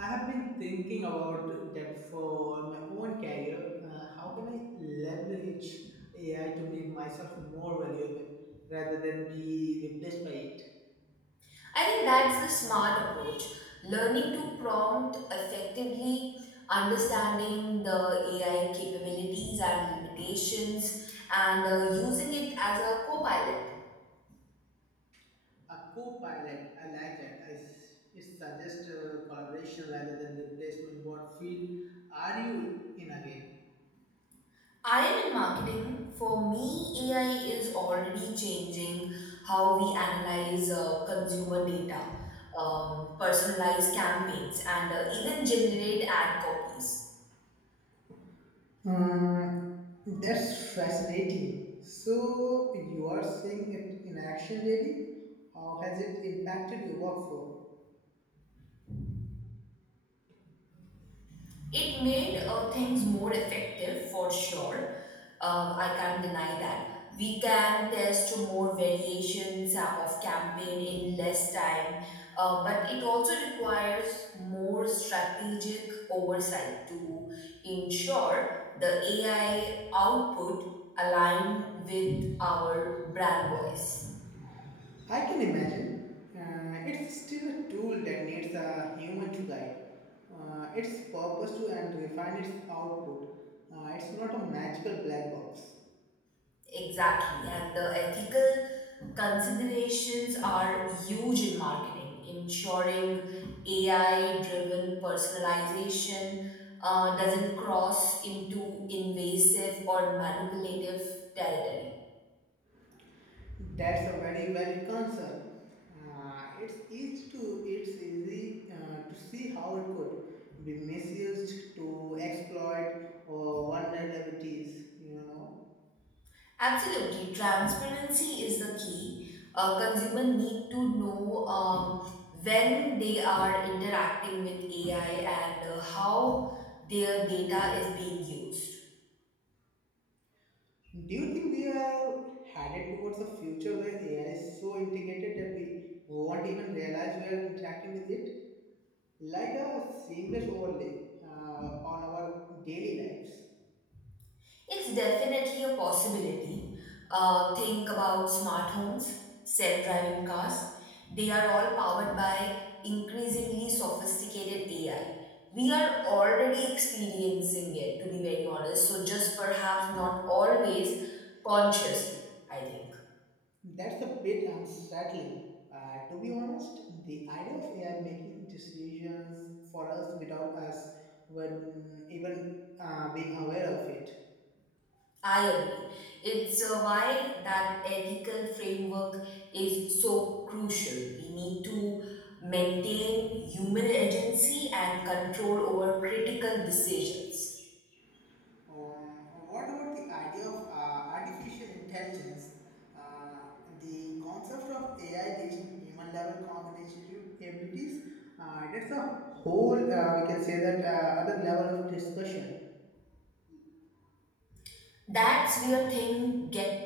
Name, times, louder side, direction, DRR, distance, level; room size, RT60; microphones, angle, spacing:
voice 1, 0.0-5.8 6.1-8.3 8.7-10.5 25.7-31.6 32.1-32.7 33.0-33.4 48.1-48.2 48.8-49.5 50.0-51.5 51.8-55.0 55.5-57.5 84.1-93.4 93.7-95.7 112.7-115.4 115.7-125.5 140.9-142.1 142.4-145.7 146.1-148.2 149.2-150.9 151.2-153.4 173.6-175.4 175.7-179.4 179.7-180.8 181.3-182.4 182.8-184.1 198.2-212.5 213.5-213.6, right 1 dB, 35° right, -4 dB, 1.5 m, -36 dB
voice 2, 11.5-23.8 34.8-42.1 42.5-47.0 58.9-59.2 61.3-80.6 81.0-84.8 96.7-111.9 113.7-113.8 126.6-138.7 151.6-151.8 154.7-159.2 159.5-165.1 165.5-172.8 185.2-197.5 214.6-214.8 215.1-216.6, equal, 10° left, -6 dB, 1.3 m, -31 dB
7.6 x 3.3 x 5.0 m, 1.2 s
head